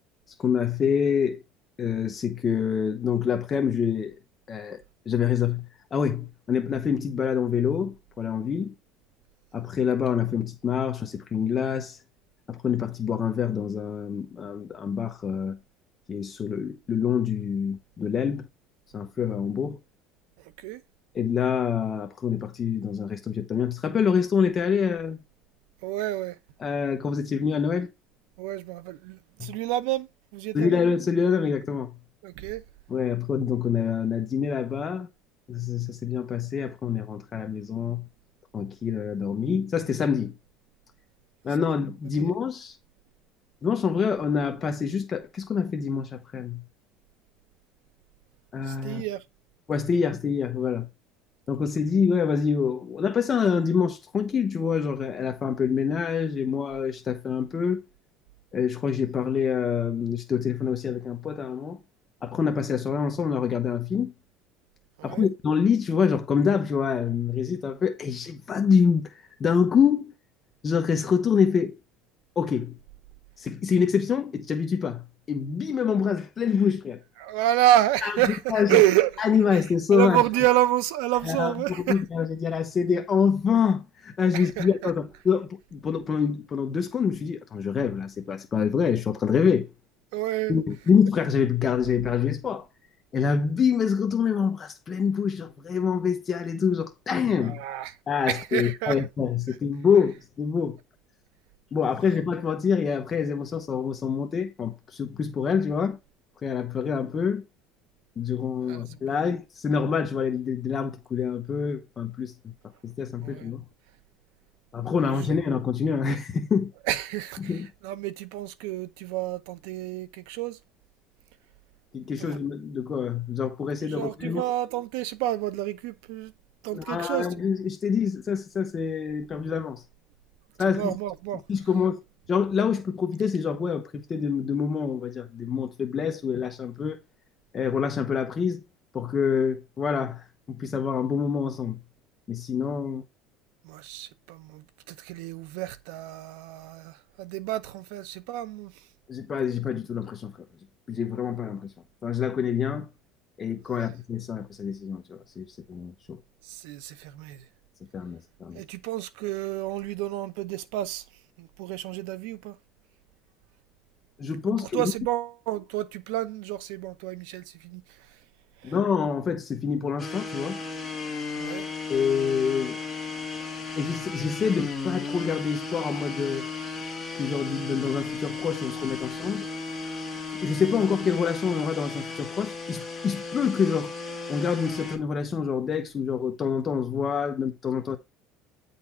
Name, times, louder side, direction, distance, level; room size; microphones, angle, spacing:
voice 1, 0.4-1.4 1.8-4.1 4.5-4.8 5.1-5.7 5.9-8.7 9.5-12.0 12.5-15.6 16.1-18.5 18.9-19.8 21.1-25.2 26.6-27.9 29.4-29.5 30.5-31.9 32.9-35.1 35.5-38.0 38.5-40.3 41.4-42.8 43.6-46.6 48.5-49.0 49.7-50.9 51.5-57.8 58.5-61.8 62.2-64.1 65.0-69.1 69.4-70.1 70.6-71.8 72.4-72.8 73.4-77.0 78.0-78.8 79.2-80.2 81.2-89.7 90.5-92.7 93.1-97.6 98.1-100.8 101.7-106.0 106.4-107.4 108.2-112.5 112.8-113.6 114.7-116.7 117.4-117.7 121.9-124.4 126.7-129.8 130.6-131.0 131.5-132.0 132.3-137.0 137.5-138.6 138.9-141.8 142.3-143.0 149.1-150.3 150.9-151.7 152.0-152.9 153.4-156.2 157.9-158.6 164.2-164.9 168.6-170.6 171.9-172.8 173.8-176.5 177.1-179.5 180.3-183.9 184.3-188.0, left 6 dB, 25° left, 1.0 m, -26 dB
voice 2, 25.8-26.4 28.4-30.8 32.2-32.6 42.2-42.3 48.7-49.2 65.0-65.3 77.2-79.2 79.5-79.6 79.9-82.0 84.3-84.7 90.1-90.6 97.4-97.9 98.3-99.0 108.7-109.0 113.2-113.5 115.1-115.2 116.9-120.6 122.2-122.4 123.8-126.3 126.6-127.3 130.6-131.4 143.6-148.7 153.8-153.9 156.4-157.4 158.5-161.0 161.4-162.6 164.5-167.8 168.6-168.7 171.4-171.7 180.8-180.9, right 14 dB, 80° right, 0.7 m, -28 dB
sound 1, 170.0-185.0, left 4 dB, 10° left, 2.6 m, -35 dB
9.6 x 4.1 x 4.4 m
cardioid pair, 145°, 0 cm